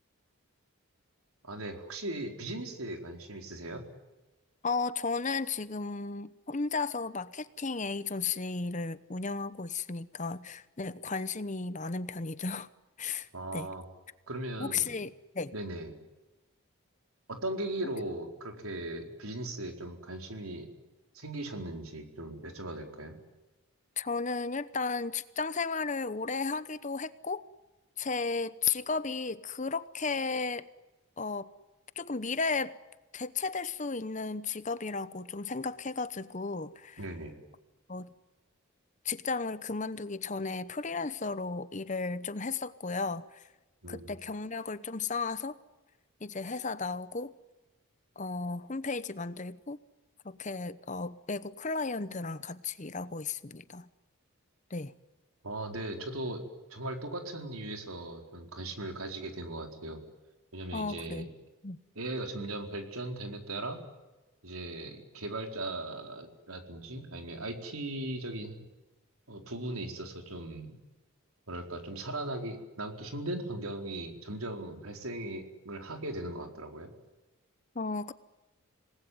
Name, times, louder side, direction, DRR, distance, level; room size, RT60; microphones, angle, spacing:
voice 1, 1.4-3.8 13.3-13.8 14.3-14.9 15.5-16.0 17.3-20.7 21.1-23.2 37.0-37.4 43.8-44.1 55.4-56.4 56.7-60.0 60.5-61.3 61.9-63.8 64.4-68.5 69.3-70.7 71.5-76.9, right 1 dB, 80° right, 4 dB, 4.5 m, -38 dB
voice 2, 4.6-12.7 13.0-13.7 14.6-15.5 24.0-27.4 28.0-30.7 31.2-31.5 32.0-32.7 33.1-37.0 37.9-38.1 39.0-43.4 43.9-45.6 46.2-47.3 48.2-49.8 50.2-53.9 54.7-54.9 60.7-61.3 61.6-61.8 77.7-78.1, left 4 dB, 35° left, 15 dB, 0.9 m, -34 dB
27.5 x 19.5 x 9.5 m, 1.1 s
head